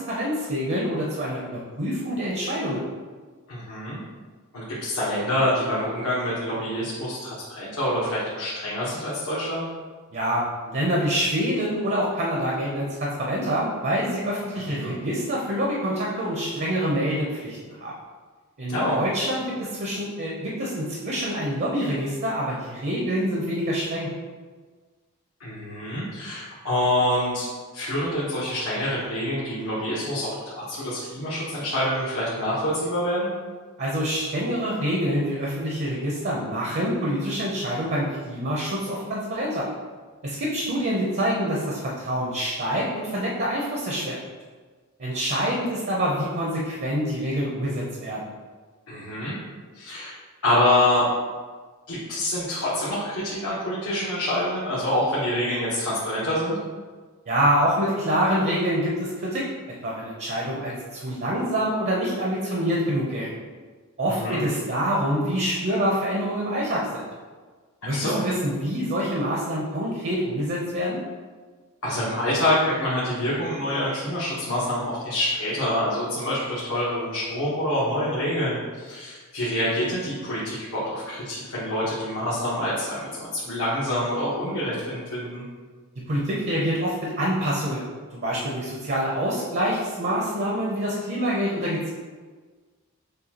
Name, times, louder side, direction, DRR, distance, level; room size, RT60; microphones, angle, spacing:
voice 1, 0.0-2.9 10.1-17.9 18.6-24.1 33.8-39.7 40.2-44.2 45.0-48.3 57.3-59.4 59.8-63.3 64.0-67.0 67.8-71.0 86.1-91.9, equal, 50° right, -4 dB, 0.6 m, -26 dB
voice 2, 3.5-4.0 4.5-9.7 14.7-14.9 18.7-18.9 25.4-27.5 27.7-33.3 48.9-49.3 49.7-50.1 50.4-51.1 51.9-56.6 64.1-64.4 67.8-68.2 71.8-85.4, left 1 dB, 75° left, -9 dB, 1.1 m, -26 dB
6.5 x 2.3 x 2.8 m, 1.4 s
head